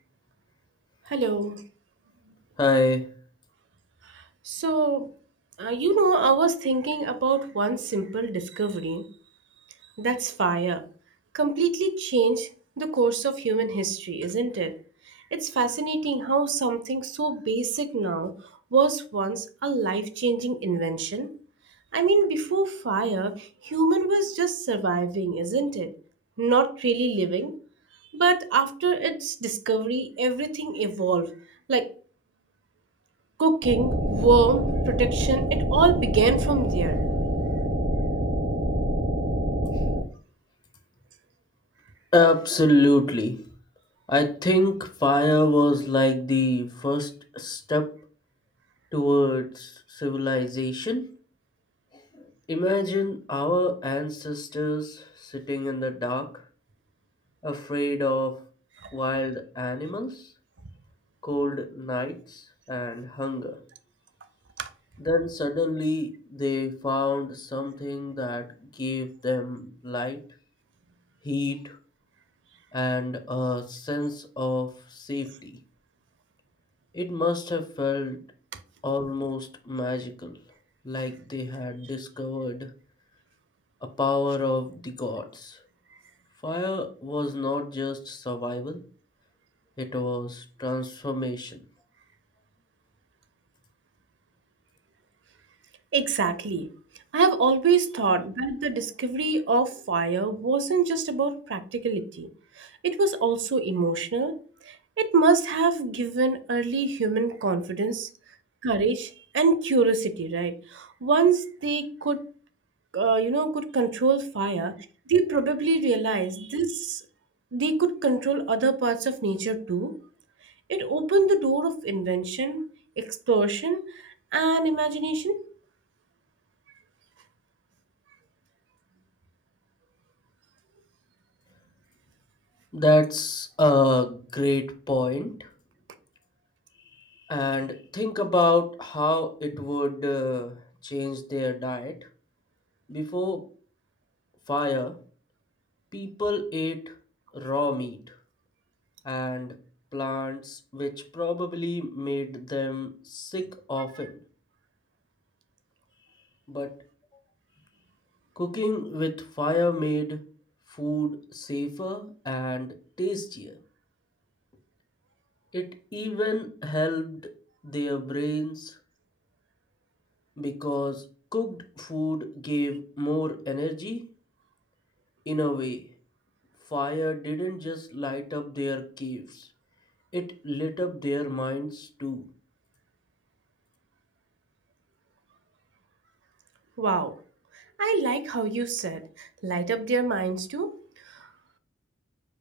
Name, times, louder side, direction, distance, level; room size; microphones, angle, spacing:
voice 1, 1.1-1.6 4.5-5.1 5.6-9.0 10.0-10.8 11.3-12.5 12.8-14.7 15.3-18.3 18.7-21.3 21.9-23.3 23.6-25.9 26.4-27.5 28.1-31.3 31.7-31.9 33.4-37.0 95.9-96.7 97.1-102.3 102.6-104.3 105.0-108.1 108.6-109.1 109.3-112.2 112.9-114.7 115.1-117.0 117.5-119.9 120.7-122.6 123.0-123.8 124.3-125.4 186.8-187.1 187.8-190.7, right 4 dB, 90° right, 0.6 m, -24 dB
voice 2, 2.6-3.1 42.1-43.4 44.1-47.9 48.9-51.0 52.1-56.3 57.4-58.4 58.9-60.2 61.2-63.6 65.0-70.2 71.2-71.8 72.7-75.6 76.9-78.2 78.8-80.4 80.8-82.7 83.8-85.6 86.4-88.8 89.8-91.6 132.7-135.5 137.3-142.0 142.9-143.4 144.5-145.0 145.9-146.9 147.3-148.1 149.0-149.6 149.9-154.2 156.5-156.7 158.4-160.2 160.7-163.6 165.5-167.3 167.6-168.7 170.4-171.0 171.3-174.0 175.3-175.8 176.7-179.5 180.1-182.3, left 1 dB, 25° left, 0.6 m, -27 dB
sound 1, 33.6-40.0, equal, 45° right, 1.2 m, -26 dB
4.8 x 4.7 x 2.2 m
head